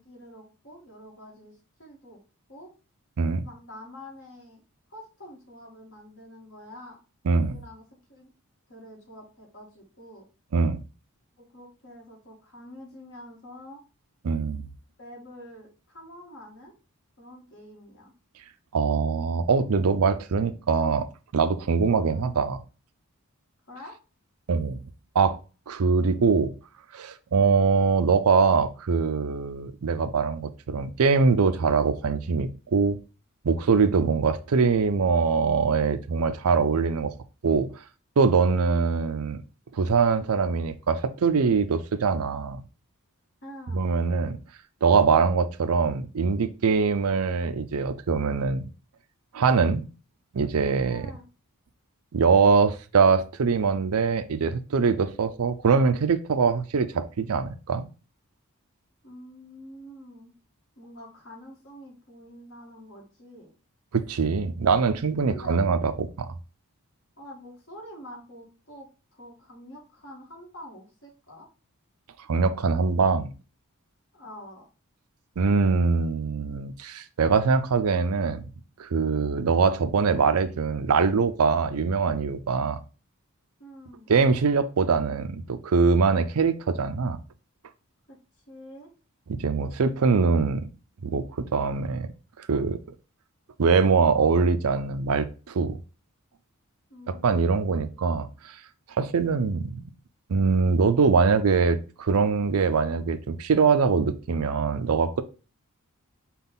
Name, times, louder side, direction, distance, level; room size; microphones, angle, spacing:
voice 1, 0.0-2.2 2.5-2.7 3.4-4.6 4.9-7.0 7.2-7.8 8.1-8.3 8.7-10.3 11.3-13.8 15.0-16.7 17.2-18.1 22.0-22.3 23.7-24.0 43.4-43.9 50.9-51.3 59.0-60.3 60.8-63.5 65.2-65.7 67.2-71.5 74.1-74.7 83.6-84.1 88.1-88.2 88.5-88.9 96.9-97.9, equal, 60° left, 1.7 m, -46 dB
voice 2, 3.2-3.5 7.3-7.6 10.5-10.8 14.2-14.7 18.7-21.1 21.3-22.6 24.5-24.8 25.1-25.4 25.7-26.5 26.9-33.0 33.4-37.1 37.4-37.7 38.2-39.4 39.7-42.6 43.7-44.4 44.8-48.6 49.3-49.9 50.3-51.1 52.1-57.9 63.9-66.3 72.3-73.3 75.4-78.5 78.8-82.8 84.1-87.2 89.3-90.7 91.0-92.1 92.4-92.8 93.6-95.8 97.1-98.5 99.0-99.8 100.3-105.2, right 5 dB, 80° right, 0.5 m, -23 dB
5.4 x 2.4 x 3.9 m
head